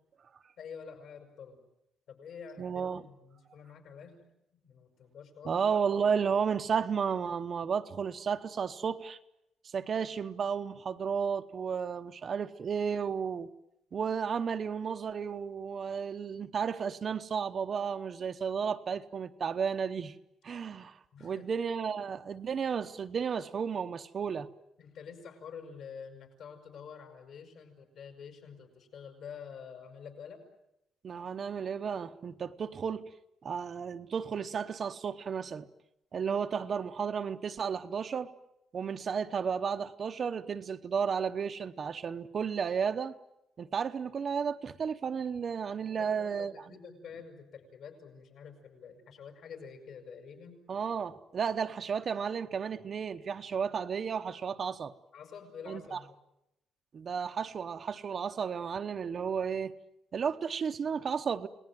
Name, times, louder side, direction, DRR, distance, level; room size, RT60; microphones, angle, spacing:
voice 1, 0.6-1.6 2.1-4.2 4.5-5.6 21.1-21.4 24.8-30.4 45.9-50.7 55.1-56.2, left 6 dB, 60° left, 6 dB, 6.9 m, -48 dB
voice 2, 2.6-3.0 5.4-9.2 9.6-13.5 13.9-20.1 20.4-24.5 31.0-33.0 33.4-35.7 36.1-38.3 38.7-43.1 43.6-46.5 50.7-54.9 55.7-56.0 56.9-59.7 60.1-61.5, right 6 dB, 35° right, 8 dB, 1.0 m, -33 dB
29.5 x 19.5 x 9.4 m, 0.86 s
cardioid pair, 160°, 0 cm